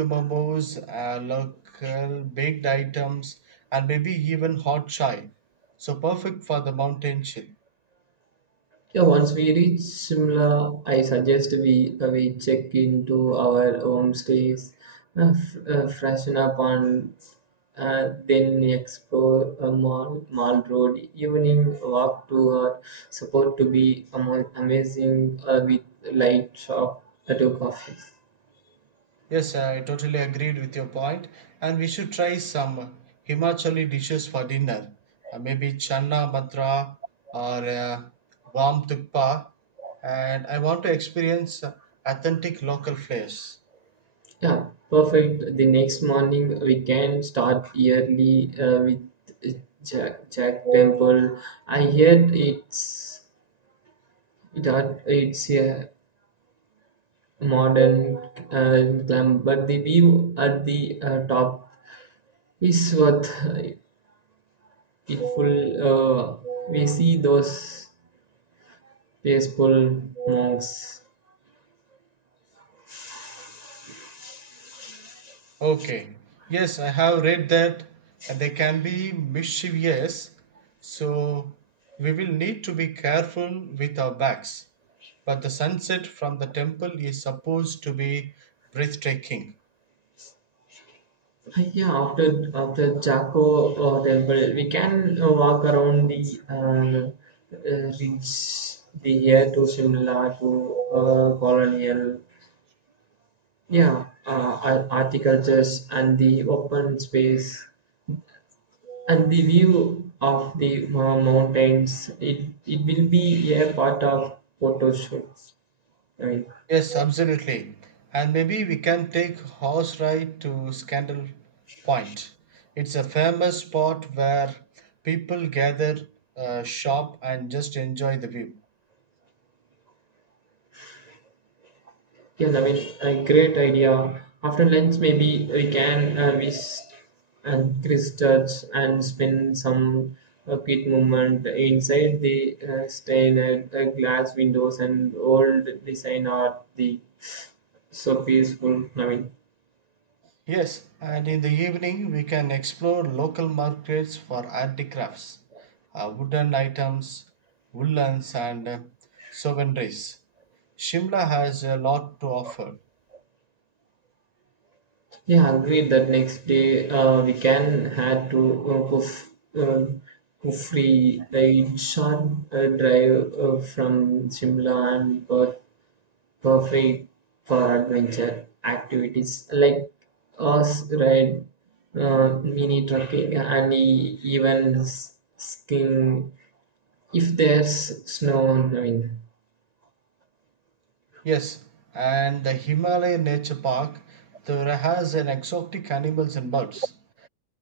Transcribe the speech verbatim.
momos, uh, local baked items, and maybe even hot chai. So perfect for the mountain chill. Yeah, once we reach Simla, I suggest we uh, we check into our homestays, uh, f- uh, freshen up, and uh, then explore a mall, mall road. Evening walk to are supposed to be amo- amazing uh, with light shop uh, to coffees. Yes, I totally agreed with your point. And we should try some Himachali dishes for dinner. Uh, maybe chana matra or uh, warm tukpa. And I want to experience uh, authentic local flavors. Yeah, perfect. The next morning we can start early uh, with Jack, Jack Temple. I heard it's that it's a modern uh, glam, but the view at the uh, top is worth it full. Uh, we see those peaceful monks. Okay. Yes, I have read that uh, they can be mischievous. So we will need to be careful with our bags. But the sunset from the temple is supposed to be breathtaking. Yeah, after after Chaco uh, temple, we can uh, walk around the uh, uh, reach the here to Shimla to uh, colonial, yeah, uh, ar- horticultures and the open space and the view of the uh, mountains. It it will be a part of photo shoots. I mean, Yes, absolutely. And maybe we can take horse ride to Scandal Point. It's a famous spot where people gather, uh, shop, and just enjoy the view. yeah, I mean, a great idea. After lunch, maybe we can uh, visit and Christchurch and spend some uh, quick moment inside the uh, stained uh, glass windows and old design art. The so peaceful. I mean, Yes, and in the evening we can explore local markets for handicrafts, uh, wooden items, woolens, and uh, souvenirs. Shimla has a lot to offer. yeah, agreed that next day uh, we can head to uh, Kuf, uh, Kufri, a short uh, drive uh, from Shimla and Perth, perfect for adventure activities like horse ride, uh, mini trekking, and e- even s- skiing if there's snow. I mean, Yes, and the Himalayan Nature Park there has an exotic animals and birds.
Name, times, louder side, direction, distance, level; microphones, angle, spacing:
voice 1, 0.0-3.3 3.7-5.3 5.8-7.5 29.3-35.0 35.3-37.0 37.3-38.1 38.5-39.5 40.0-41.8 42.0-43.6 75.6-76.2 76.5-78.0 78.3-80.3 80.8-81.6 82.0-84.6 85.3-88.3 88.7-89.5 116.7-121.4 121.8-122.3 122.8-124.6 125.0-126.1 126.4-128.6 150.5-155.4 155.9-157.2 157.7-158.9 159.3-160.2 160.8-162.8 191.2-191.7 191.9-196.9, right 7 dB, 85° right, 2.1 m, -26 dB
voice 2, 8.9-17.1 17.8-27.0 27.3-28.1 35.2-35.4 39.8-40.0 44.4-49.1 49.4-53.2 54.5-55.9 57.4-62.1 62.6-63.8 65.1-67.9 69.2-71.0 72.9-75.4 78.2-78.4 85.0-85.1 90.2-90.3 90.7-90.8 91.5-97.2 97.5-102.2 103.7-107.7 108.1-108.2 108.9-115.3 116.2-116.6 116.9-117.0 121.8-121.9 130.7-131.2 132.4-137.0 137.4-140.1 140.5-147.5 147.9-149.3 159.2-159.4 165.3-170.0 170.4-175.6 176.4-177.1 177.5-179.9 180.4-181.5 181.9-185.1 185.4-186.3 187.1-189.2, right 6 dB, 65° right, 0.4 m, -22 dB
omnidirectional pair, 1.5 m